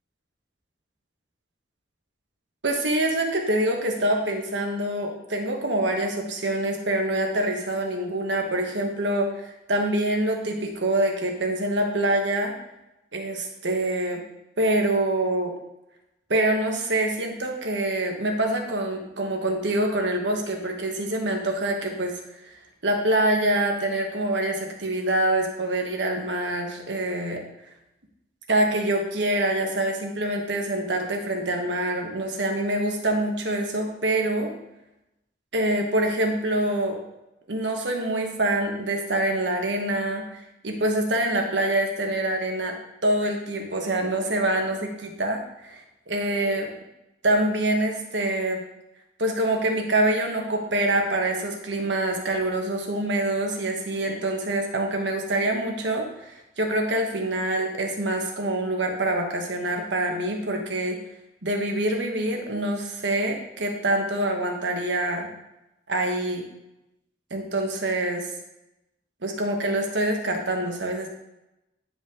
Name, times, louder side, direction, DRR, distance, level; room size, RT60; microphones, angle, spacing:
voice 1, 2.6-12.5 13.1-14.2 14.6-15.5 16.3-22.2 22.8-27.4 28.5-34.5 35.5-37.0 37.5-42.7 43.0-46.7 47.2-48.6 49.2-61.0 61.4-65.3 65.9-66.5 67.3-68.3 69.2-71.1, right 1 dB, 85° right, 3 dB, 1.3 m, -25 dB
9.7 x 5.2 x 3.7 m, 0.92 s
head